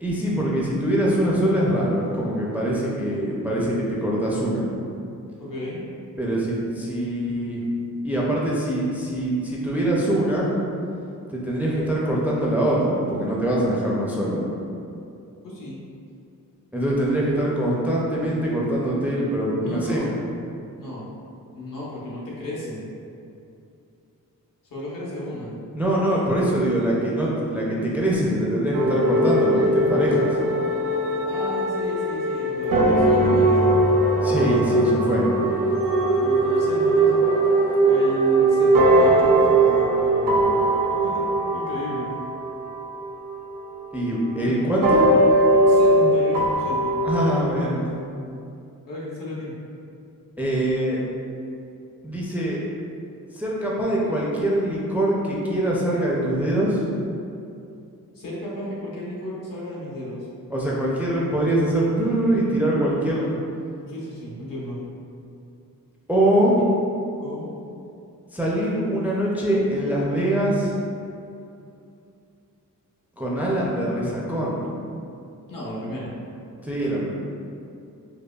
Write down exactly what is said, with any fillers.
Y sí, porque si tuvieras una sola es raro, como que parece que, parece que te cortas una. Ok. Pero si, si y aparte si, si, si tuvieras una, te tendrías que estar cortando la otra, porque no te vas a dejar una sola. Pues sí. Entonces tendrías que estar constantemente cortándote el pero una ceja. No, no, porque no te crece. Solo crece una. No, no, por eso digo, la que, no, la que te crece, te tendrías que estar cortando porque te emparejas. Ah, sí, sí, sí. Sí, sí, ya fue. Increíble. ¿Y el cuánto? setenta y ocho por ciento. Ah, bien. ¿Ahora qué te sale a ti? Eh, dice, ser capaz de cualquier licor que quieras salga de tus dedos. Ser capaz de cualquier licor que salga de mis dedos. O sea, cualquier, podrías hacer y tirar cualquier. Sí, sí, sí, entiendo. O, o salir una noche en Las Vegas con Alan de resacón. No, lo primero. Sí, lo primero.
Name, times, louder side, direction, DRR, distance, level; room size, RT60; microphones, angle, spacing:
voice 1, 0.0-4.7 6.2-7.7 8.0-10.5 11.3-14.4 16.7-20.1 25.7-30.4 34.2-35.3 43.9-45.1 47.0-47.9 50.4-51.0 52.0-52.6 53.3-56.8 60.5-63.4 66.1-66.6 68.3-70.7 73.2-74.6 76.6-77.1, right 1 dB, 5° right, -5 dB, 0.4 m, -23 dB
voice 2, 5.4-5.8 15.4-15.8 19.6-20.1 20.8-21.0 21.5-22.8 24.7-25.5 31.2-33.8 36.0-37.2 37.8-40.5 41.0-41.2 41.5-42.1 44.4-44.5 45.7-47.0 48.9-49.5 58.1-60.3 63.9-64.8 67.2-67.5 75.5-76.1, left 1 dB, 70° left, -6 dB, 1.0 m, -34 dB
sound 1, 28.7-43.8 44.8-47.3, right 1 dB, 65° right, 0.6 m, -20 dB
5.0 x 2.2 x 2.3 m, 2.6 s
wide cardioid pair, 110°, 34 cm